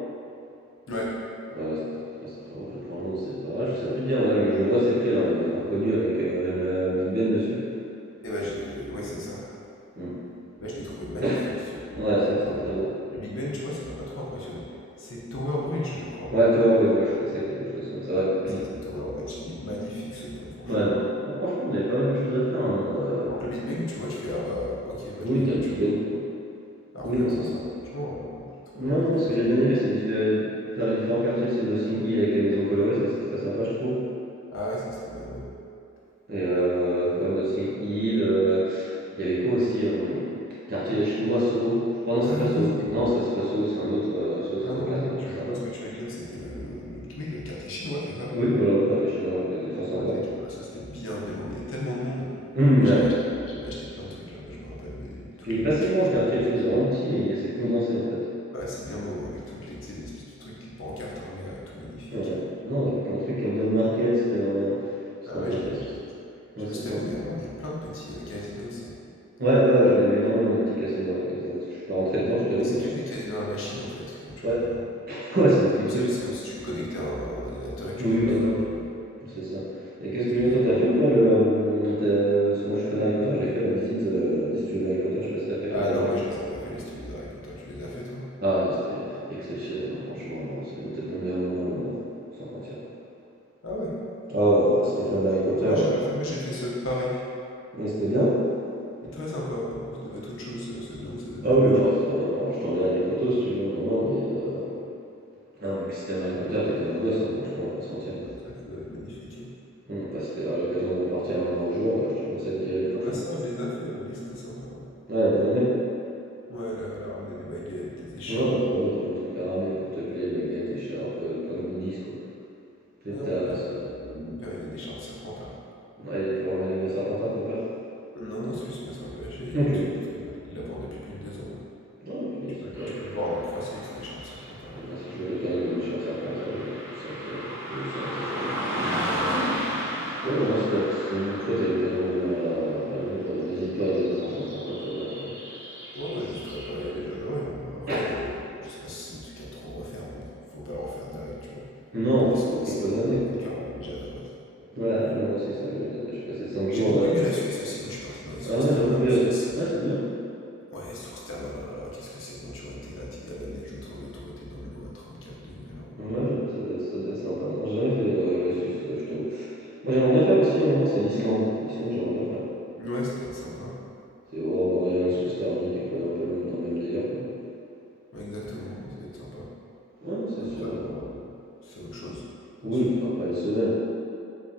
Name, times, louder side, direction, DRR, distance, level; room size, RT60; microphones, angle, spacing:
voice 1, 1.5-1.9 2.2-7.6 10.0-10.1 11.2-11.4 11.9-12.9 16.3-18.6 20.7-23.3 25.2-26.2 27.0-27.3 28.8-34.0 36.3-40.3 40.7-45.0 45.3-45.4 48.3-50.2 52.5-53.1 55.4-58.2 62.1-64.8 65.3-65.7 66.6-67.0 69.4-72.9 74.4-74.6 75.1-76.0 78.0-78.6 79.2-79.7 80.0-86.0 88.4-92.0 92.4-92.8 94.3-96.0 97.7-98.4 101.4-104.7 105.6-108.2 109.9-113.0 115.1-115.7 118.3-122.2 123.0-123.5 126.0-127.6 129.5-129.9 132.0-132.9 134.7-139.5 140.2-145.3 147.9-148.1 151.9-153.2 154.7-157.1 158.4-160.1 166.0-169.5 169.8-172.4 174.3-177.2 180.0-180.9 182.6-183.7, equal, 50° right, -8 dB, 1.0 m, -25 dB
voice 2, 8.2-9.6 10.6-12.0 12.3-12.5 13.1-16.3 18.5-20.9 23.3-25.7 26.9-28.5 28.7-29.1 34.5-35.7 42.2-43.1 44.6-48.3 50.0-52.3 52.8-53.1 53.5-55.8 56.7-56.8 58.5-62.5 65.2-65.9 66.6-68.9 72.6-74.8 75.9-78.8 80.3-80.8 85.7-88.3 93.6-94.0 95.6-97.3 99.0-101.8 108.2-109.5 112.9-114.9 116.5-118.8 123.1-125.6 128.1-131.6 132.6-134.9 139.1-139.3 145.9-151.7 152.2-154.3 156.7-159.0 159.3-159.4 160.7-166.1 172.8-173.8 178.1-179.5 180.4-181.1 181.6-182.2 182.7-182.8, left 1 dB, 75° left, -5 dB, 0.7 m, -35 dB
Car passing by / Traffic noise roadway noise, 132.7-147.0, equal, 15° right, 0.6 m, -35 dB
3.6 x 3.4 x 2.7 m, 2.6 s
head